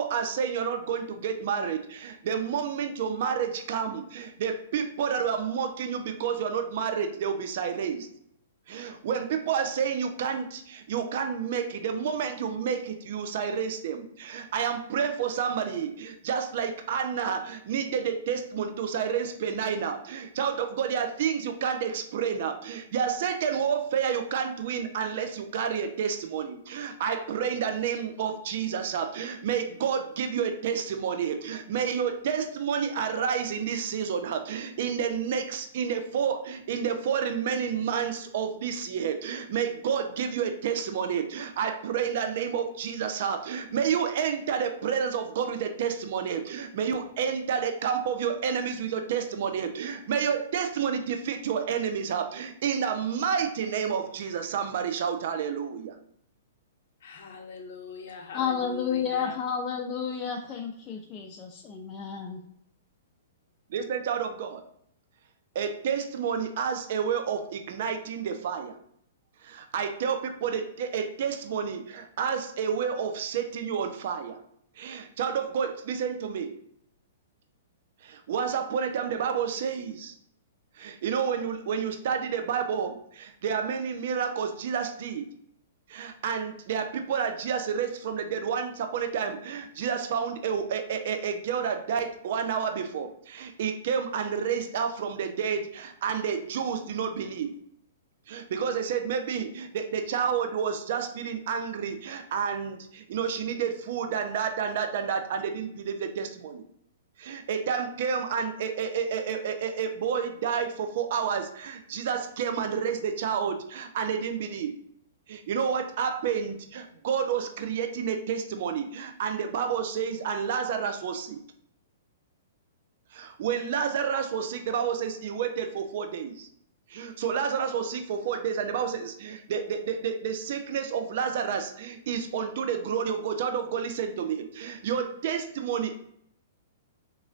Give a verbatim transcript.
are saying you're not going to get married, the moment your marriage comes, the people that were mocking you because you are not married, they will be silenced. When people are saying you can't, you can't make it, the moment you make it, you silence them. I am praying for somebody, just like Anna needed a testimony to silence Penina. Child of God, there are things you can't explain. There are certain warfare you can't win unless you carry a testimony. I pray in the name of Jesus, may God give you a testimony. May your testimony arise in this season, in the next, in the four, in the four remaining months of this year. May God give you a testimony. I pray in the name of Jesus. May you enter the presence of God with a testimony. May you enter the camp of your enemies with your testimony. May your testimony defeat your enemies. In the mighty name of Jesus. Somebody shout hallelujah. Hallelujah. Hallelujah. Hallelujah. Thank you, Jesus. Amen. Listen, child of God. A testimony as a way of igniting the fire. I tell people that a testimony as a way of setting you on fire. Child of God, listen to me. Once upon a time, the Bible says, you know, when you when you study the Bible, there are many miracles Jesus did. And there are people that Jesus raised from the dead. Once upon a time, Jesus found a, a, a, a girl that died one hour before. He came and raised her from the dead, and the Jews did not believe. Because they said maybe the, the child was just feeling angry, and you know she needed food and that and that and that, and they didn't believe the testimony. A time came and a, a, a, a, a boy died for four hours. Jesus came and raised the child, and they didn't believe. You know what happened? God was creating a testimony, and the Bible says, and Lazarus was sick. When Lazarus was sick, the Bible says he waited for four days. So Lazarus was sick for four days, and the Bible says the, the, the, the sickness of Lazarus is unto the glory of God. Child of God, listen to me. Your testimony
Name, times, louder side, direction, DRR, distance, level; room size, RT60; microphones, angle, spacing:
voice 1, 0.0-8.1 8.7-56.0 63.7-64.6 65.5-68.7 69.4-74.4 74.8-76.5 78.0-80.1 80.8-85.3 85.9-97.5 98.3-106.6 107.2-114.7 115.3-121.4 123.1-126.5 126.9-135.9, right 7 dB, 55° right, 7 dB, 0.4 m, -30 dB
voice 2, 57.0-59.3, left 4 dB, 60° left, 3 dB, 0.8 m, -41 dB
voice 3, 58.3-62.4, left 7 dB, 25° left, -1 dB, 0.4 m, -31 dB
3.7 x 3.0 x 2.6 m, 0.70 s
hypercardioid pair, 120°, 0 cm